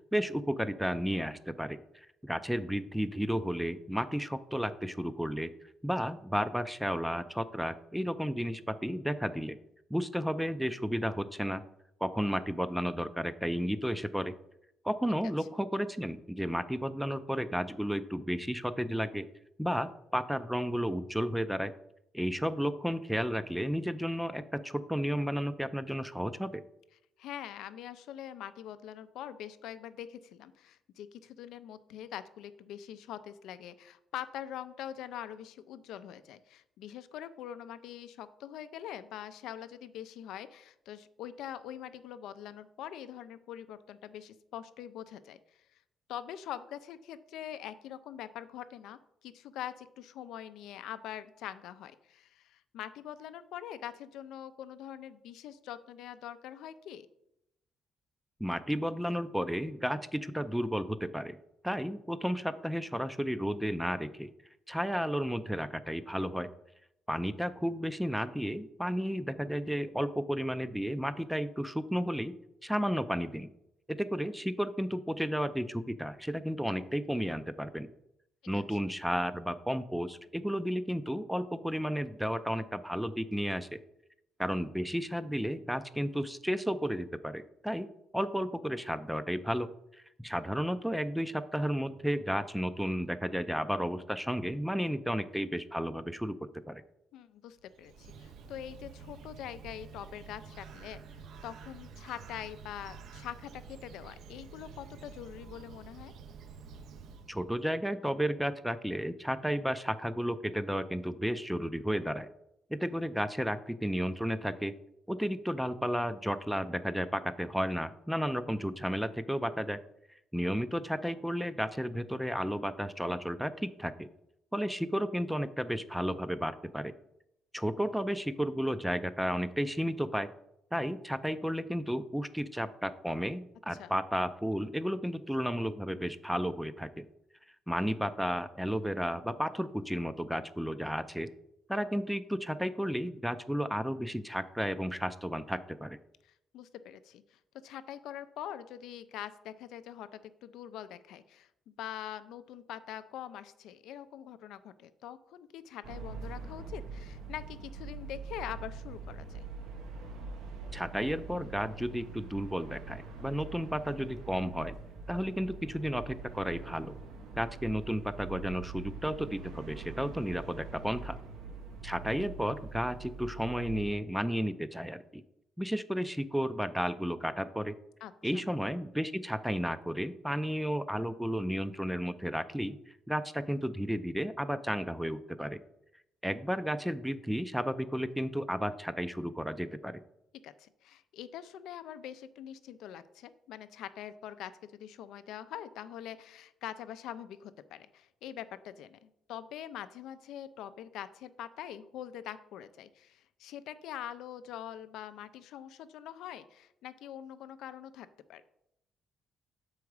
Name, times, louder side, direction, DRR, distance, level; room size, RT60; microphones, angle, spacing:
voice 1, 0.1-1.8 2.2-5.5 5.8-9.6 9.9-11.6 12.0-14.3 14.8-19.3 19.6-21.7 22.1-26.6 58.4-61.4 61.6-64.3 64.7-66.5 67.1-72.3 72.6-73.5 73.9-77.9 78.5-83.7 84.4-87.9 88.1-96.4 96.7-96.8 107.3-112.3 112.7-114.7 115.1-119.8 120.3-124.1 124.5-126.9 127.5-130.3 130.7-137.1 137.7-141.3 141.7-146.0 160.7-164.8 165.1-167.0 167.3-171.2 171.8-175.2 175.6-177.8 178.2-182.8 183.1-185.6 186.2-190.0, equal, ahead, 12 dB, 0.4 m, -33 dB
voice 2, 27.2-45.4 45.7-45.8 46.1-57.1 78.5-78.6 97.1-101.0 101.4-106.1 133.7-133.9 146.2-159.5 178.0-178.4 190.4-208.4, left 10 dB, 85° left, 13 dB, 0.4 m, -44 dB
Bird, 97.6-107.6, right 5 dB, 70° right, 0.5 m, -49 dB
sound 1, 155.8-173.9, right 4 dB, 85° right, 0.9 m, -44 dB
7.0 x 4.8 x 4.7 m, 0.80 s
cardioid pair, 105°, 0 cm